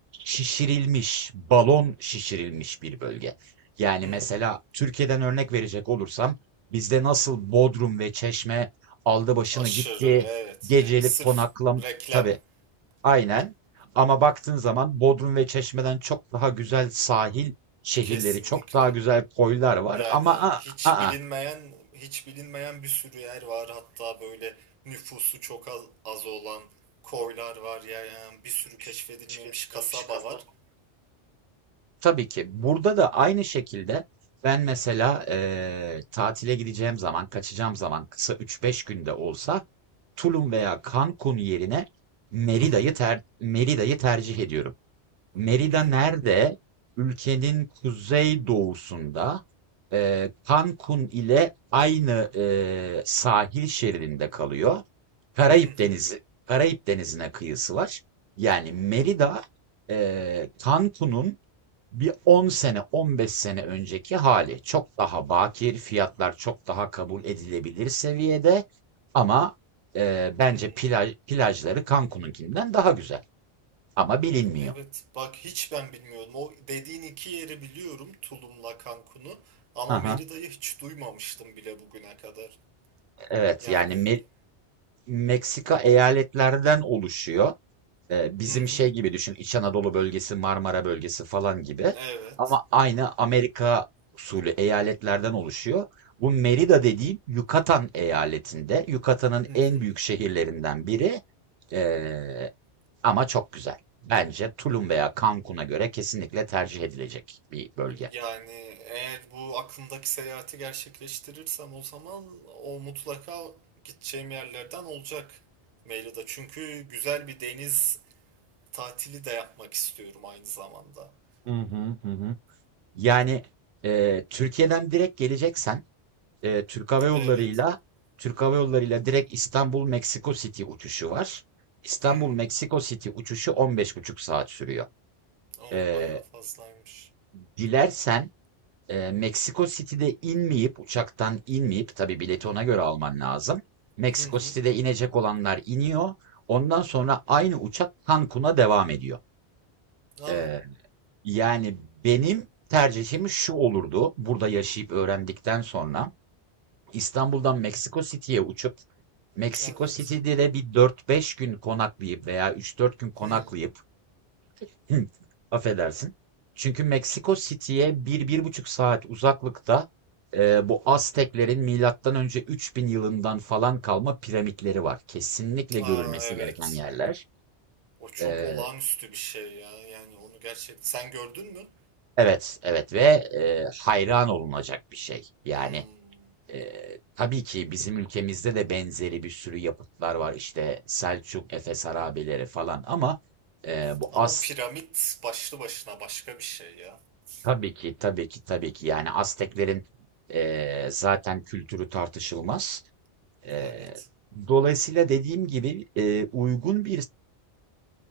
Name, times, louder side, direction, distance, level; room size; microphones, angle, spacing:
voice 1, 0.2-3.3 3.8-6.3 6.7-8.7 9.1-10.2 10.7-11.8 12.1-12.4 13.0-13.5 14.0-17.5 17.8-18.4 18.7-21.1 28.8-28.9 29.3-30.2 32.0-34.0 34.4-39.6 40.2-41.9 42.3-44.7 45.3-46.6 47.0-49.4 49.9-54.8 55.4-56.2 56.5-58.0 58.4-59.4 59.9-61.4 61.9-68.6 69.1-69.5 69.9-73.2 74.0-74.7 79.9-80.2 83.2-84.2 85.1-87.5 88.1-92.0 92.4-93.9 94.2-95.9 96.2-101.2 101.7-102.5 103.0-103.8 104.0-108.1 121.5-122.4 123.0-123.4 123.8-125.8 126.4-127.8 128.2-131.4 131.8-134.9 135.7-136.2 137.3-138.3 138.9-143.6 144.0-146.1 146.5-149.2 150.3-150.6 151.2-156.1 156.9-158.7 159.4-163.7 164.9-165.1 165.5-166.1 166.6-169.8 170.3-177.2 178.2-178.7 182.2-185.8 186.5-189.7 190.0-193.2 193.6-194.5 197.4-199.8 200.3-202.8 203.4-204.0 204.3-207.0, right 8 dB, 75° right, 0.9 m, -25 dB
voice 2, 4.0-4.4 9.5-11.4 11.8-12.4 18.0-18.9 19.9-26.7 27.0-30.5 42.6-42.9 45.7-46.0 55.6-56.0 59.0-59.1 70.5-70.8 74.6-82.6 83.6-84.1 88.5-88.9 91.9-92.4 99.5-99.9 107.9-115.4 115.8-118.0 118.7-121.1 127.1-127.5 132.0-132.3 135.5-137.1 144.2-144.5 150.2-150.6 159.5-160.1 163.2-163.6 175.7-176.8 178.0-181.7 185.5-186.3 194.1-197.0 197.3-197.5 203.5-204.1, right 9 dB, 60° right, 0.4 m, -36 dB
2.5 x 2.5 x 2.6 m
omnidirectional pair, 1.2 m